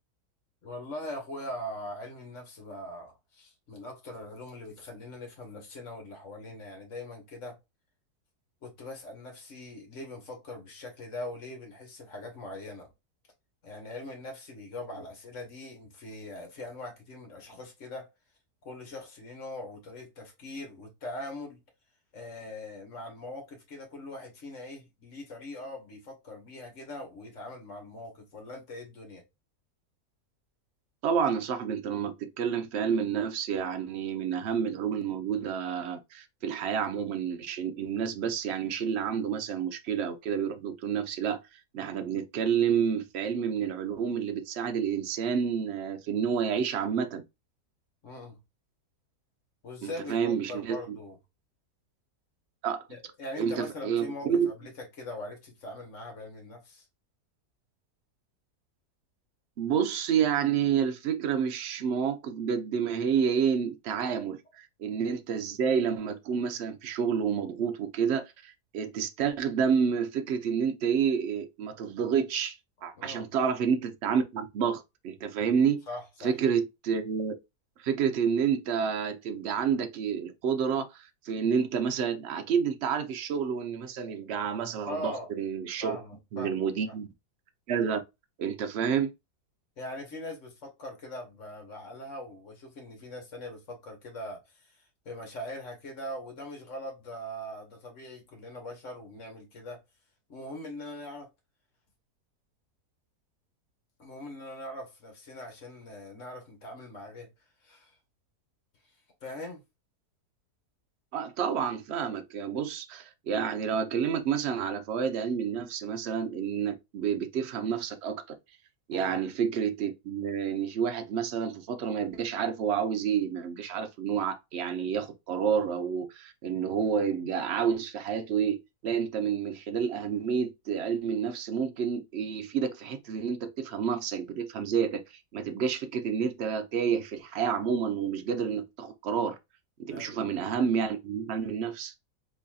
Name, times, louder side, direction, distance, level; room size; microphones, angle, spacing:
voice 1, 0.6-7.6 8.6-12.9 13.6-18.1 18.6-21.6 22.1-29.2 48.0-48.4 49.6-51.2 52.9-56.8 72.9-73.3 75.9-76.3 84.9-85.3 85.8-86.9 89.8-94.8 95.0-99.8 100.3-101.3 104.0-107.3 107.6-107.9 109.2-109.6 118.9-119.2 139.9-140.2, left 1 dB, 50° left, 1.5 m, -41 dB
voice 2, 31.0-41.4 41.7-47.2 49.8-51.0 52.6-52.8 53.4-54.5 59.6-72.6 72.8-75.8 76.2-77.3 77.8-81.0 81.2-86.0 86.3-87.1 87.7-88.0 88.4-89.1 111.1-118.4 118.9-128.6 128.8-135.0 135.3-139.4 139.8-141.9, right 7 dB, 60° right, 0.7 m, -29 dB
3.9 x 3.2 x 2.3 m
omnidirectional pair, 1.7 m